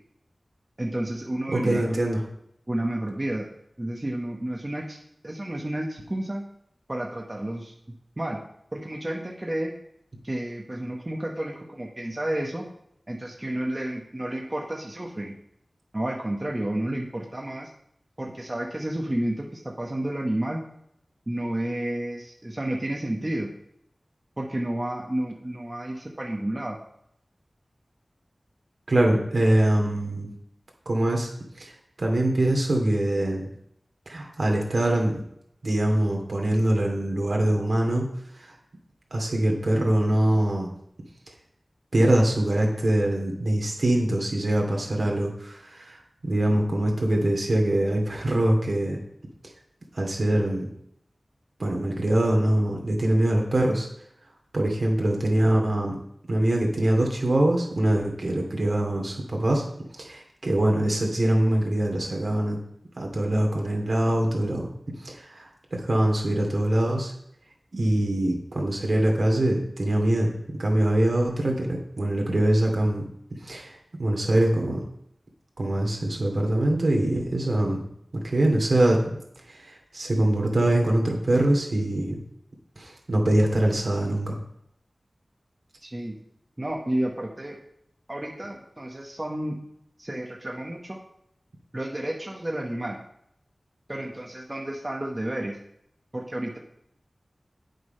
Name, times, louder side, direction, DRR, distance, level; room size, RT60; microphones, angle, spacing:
voice 1, 0.8-2.1 2.7-3.5 3.8-5.0 5.2-6.4 6.9-7.7 8.2-8.4 8.7-9.7 10.2-12.7 13.1-15.3 15.9-17.7 18.2-20.6 21.3-23.5 24.4-26.8 85.8-86.2 86.6-87.6 88.1-89.6 90.0-91.0 91.7-93.0 93.9-95.6 96.1-96.6, right 1 dB, 30° right, 0 dB, 1.2 m, -31 dB
voice 2, 1.5-2.2 28.9-30.3 30.9-31.3 31.6-31.7 32.0-33.5 34.1-35.2 35.6-38.1 38.4-38.5 39.1-40.7 41.9-49.0 49.9-50.7 51.6-53.9 54.5-56.0 56.3-59.6 60.0-62.6 63.0-64.7 65.0-67.1 67.7-73.1 73.4-73.7 74.0-74.8 75.6-77.8 78.1-79.0 79.5-82.2 82.8-84.4, right 1 dB, 65° right, 0 dB, 2.5 m, -23 dB
8.7 x 6.5 x 5.6 m, 0.74 s
wide cardioid pair, 60°, 0 cm